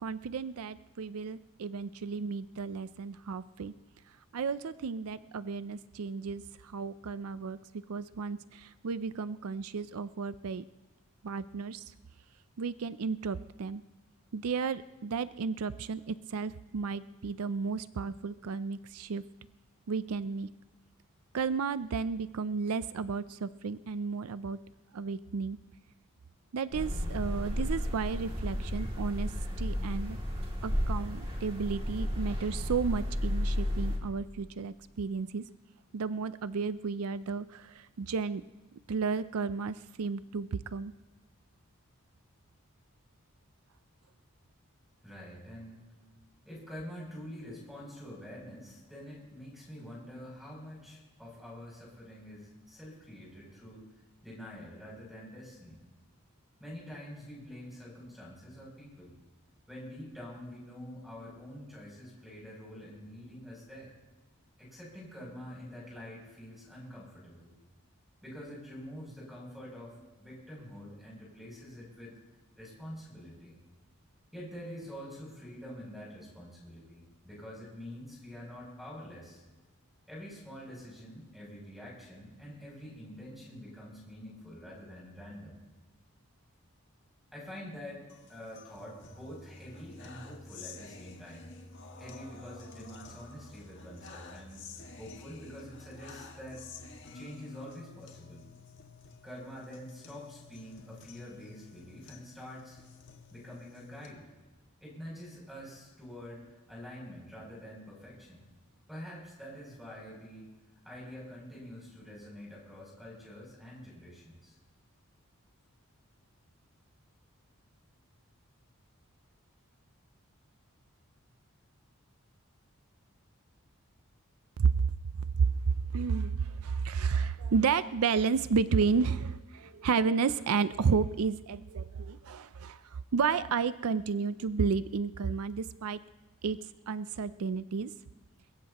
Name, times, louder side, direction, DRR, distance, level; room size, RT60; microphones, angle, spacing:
voice 1, 0.0-3.7 4.3-6.4 6.7-7.6 7.9-10.6 11.2-11.8 12.6-13.8 14.3-19.2 19.9-20.5 21.3-24.6 24.9-25.6 26.5-29.3 29.6-30.2 30.6-35.4 35.9-38.4 38.9-40.9 124.6-124.7 125.4-125.5 125.9-136.0 136.4-136.6 136.9-137.9, right 5 dB, 80° right, 15 dB, 0.4 m, -32 dB
sound 1, 26.7-34.0, equal, 25° right, 2.5 m, -33 dB
voice 2, 45.0-45.9 46.4-53.9 54.2-55.8 56.6-59.1 59.7-63.9 64.6-67.5 68.2-72.2 72.6-73.6 74.3-79.4 80.1-85.6 87.3-88.0 88.3-91.5 92.0-96.6 97.1-98.5 99.2-102.8 103.3-104.2 104.8-108.5 108.9-110.5 110.8-114.5, equal, ahead, -3 dB, 7.5 m, -46 dB
sound 2, 88.1-104.1, left 3 dB, 55° left, 1.7 m, -50 dB
22.5 x 21.0 x 3.0 m, 1.2 s
head